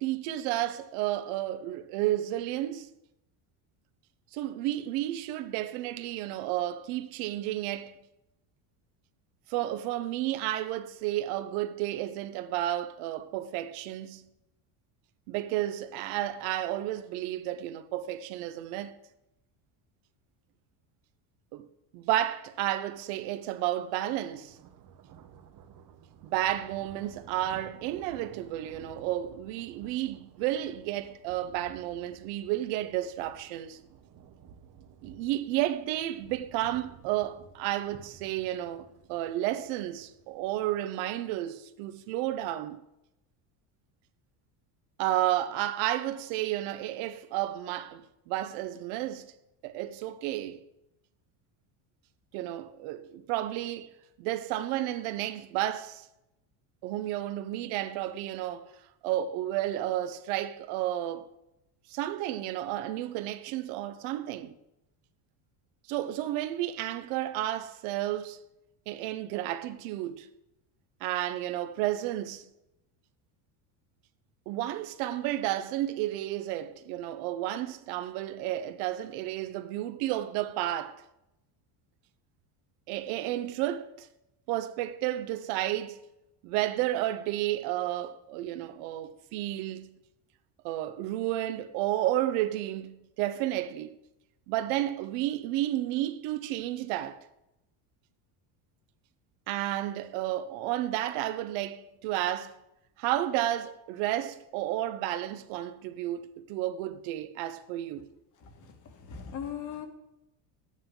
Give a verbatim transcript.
teaches us uh, uh, resilience. So we we should definitely, you know, uh, keep changing it. For for me, I would say a good day isn't about uh, perfections, because I, I always believe that, you know, perfection is a myth. But I would say it's about balance. Bad moments are inevitable, you know, or we we will get uh, bad moments, we will get disruptions. Y- yet they become, uh, I would say, you know, uh, lessons or reminders to slow down. uh, I, I would say, you know, i- if a mu- bus is missed, it's okay. You know, uh, probably there's someone in the next bus whom you're going to meet, and probably, you know, uh, will uh, strike uh, something, you know, a, a new connections or something. So, so when we anchor ourselves i- in gratitude and, you know, presence, one stumble doesn't erase it, you know, or one stumble uh, doesn't erase the beauty of the path. I- i- In truth, perspective decides whether a day, uh, you know, uh, feels uh, ruined or redeemed, definitely. But then we we need to change that. And uh, on that, I would like to ask, how does rest or balance contribute to a good day as per you?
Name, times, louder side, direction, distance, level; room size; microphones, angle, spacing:
voice 1, 0.0-2.9 4.3-8.0 9.5-14.2 15.3-18.9 21.5-21.7 21.9-24.6 26.2-33.8 35.0-42.8 45.0-49.3 49.6-50.6 52.3-53.9 54.2-56.1 56.8-58.7 59.0-61.3 61.9-64.5 65.9-68.4 68.9-70.3 71.0-72.4 74.5-81.0 82.9-84.1 84.5-86.0 86.4-89.9 90.6-94.0 94.5-97.2 99.5-102.6 103.0-108.1, right 13 dB, 75° right, 1.0 m, -32 dB
sound 1, 23.7-41.0, right 8 dB, 40° right, 0.9 m, -54 dB
voice 2, 108.4-109.9, left 8 dB, 40° left, 1.7 m, -40 dB
13.0 x 9.6 x 3.8 m
cardioid pair, 160°, 47 cm